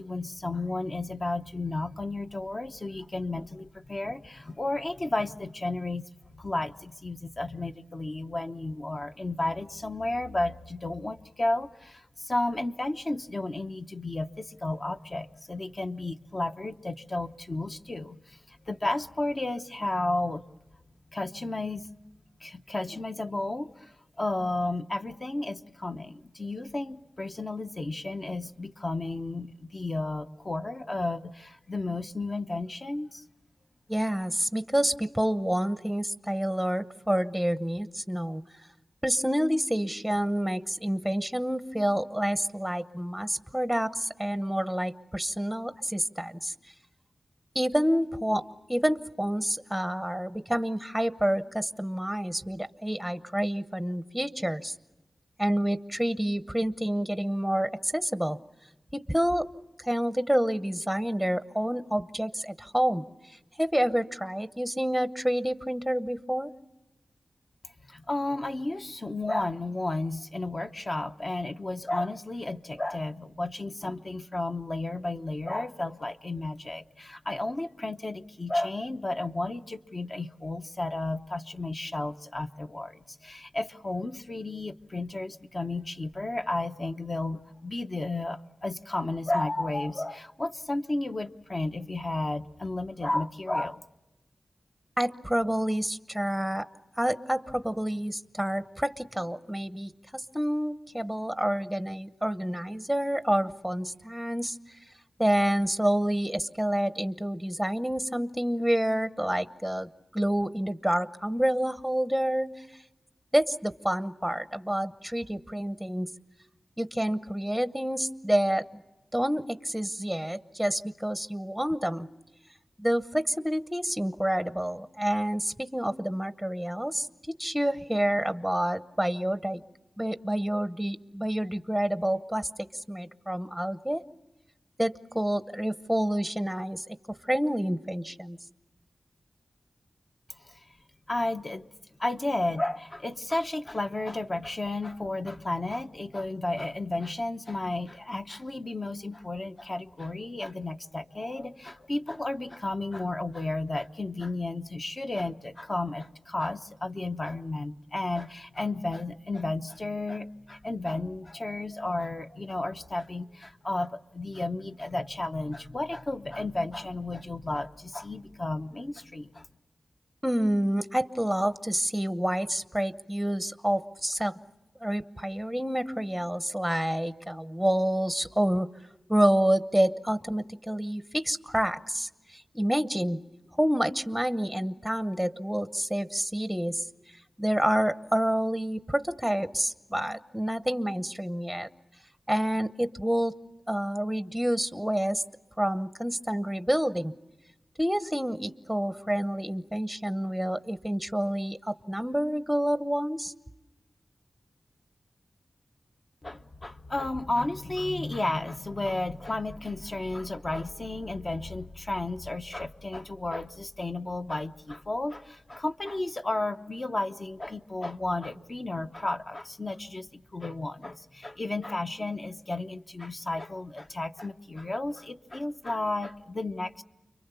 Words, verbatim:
when someone is about to knock on your door so you can mentally prepare, or a device that generates polite excuses automatically when you are invited somewhere but you don't want to go. Some inventions don't need to be a physical object, so they can be clever digital tools too. The best part is how customize, c- customizable um, everything is becoming. Do you think personalization is becoming the uh, core of the most new inventions? Yes, because people want things tailored for their needs now. Personalization makes invention feel less like mass products and more like personal assistants. Even po- even phones are becoming hyper customized with A I driven features and with three D printing getting more accessible. People can literally design their own objects at home. Have you ever tried using a three D printer before? Um, I used one once in a workshop, and it was honestly addictive. Watching something from layer by layer felt like a magic. I only printed a keychain, but I wanted to print a whole set of customized shelves afterwards. If home three D printers becoming cheaper, I think they'll be the as common as microwaves. What's something you would print if you had unlimited material? I'd probably start. I'd, I'd probably start practical, maybe custom cable organi- organizer or phone stands, then slowly escalate into designing something weird like a glow in the dark umbrella holder. That's the fun part about three D printings. You can create things that don't exist yet just because you want them. The flexibility is incredible. And speaking of the materials, did you hear about biodi- bi- biode- biodegradable plastics made from algae that could revolutionize eco-friendly inventions? I did. I did. It's such a clever direction for the planet. Eco invi- inventions might actually be most important category in the next decade. People are becoming more aware that convenience shouldn't come at the cost of the environment, and invent, investor inventors are you know are stepping up the uh, meet that challenge. What eco invention would you love to see become mainstream? Hmm, I'd love to see widespread use of self-repairing materials like uh, walls or road that automatically fix cracks. Imagine how much money and time that would save cities. There are early prototypes, but nothing mainstream yet, and it will uh, reduce waste from constant rebuilding. Do you think eco-friendly invention will eventually outnumber regular ones? Um, honestly, yes. With climate concerns rising, invention trends are shifting towards sustainable by default. Companies are realizing people want greener products, not just the cooler ones. Even fashion is getting into cycled text materials. It feels like the next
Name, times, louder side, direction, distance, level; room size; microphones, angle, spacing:
voice 1, 0.0-20.4 21.1-21.9 22.4-23.9 24.2-33.2 67.9-93.8 140.4-140.6 141.1-141.7 142.0-169.4 206.2-226.8, left 2 dB, 35° left, 0.9 m, -33 dB
voice 2, 33.9-38.4 39.0-46.5 47.5-54.7 55.4-58.4 58.9-59.5 59.8-66.5 95.0-96.7 97.0-104.6 105.2-112.7 113.3-116.1 116.8-118.8 119.1-122.1 122.8-129.6 130.0-134.0 134.8-136.8 137.2-138.4 170.2-174.4 174.8-178.7 179.1-183.2 183.6-191.7 192.3-193.4 193.7-195.2 195.6-197.1 197.8-203.3, equal, ahead, 0.9 m, -28 dB
30.0 x 23.5 x 6.9 m
wide cardioid pair, 75°, 0 cm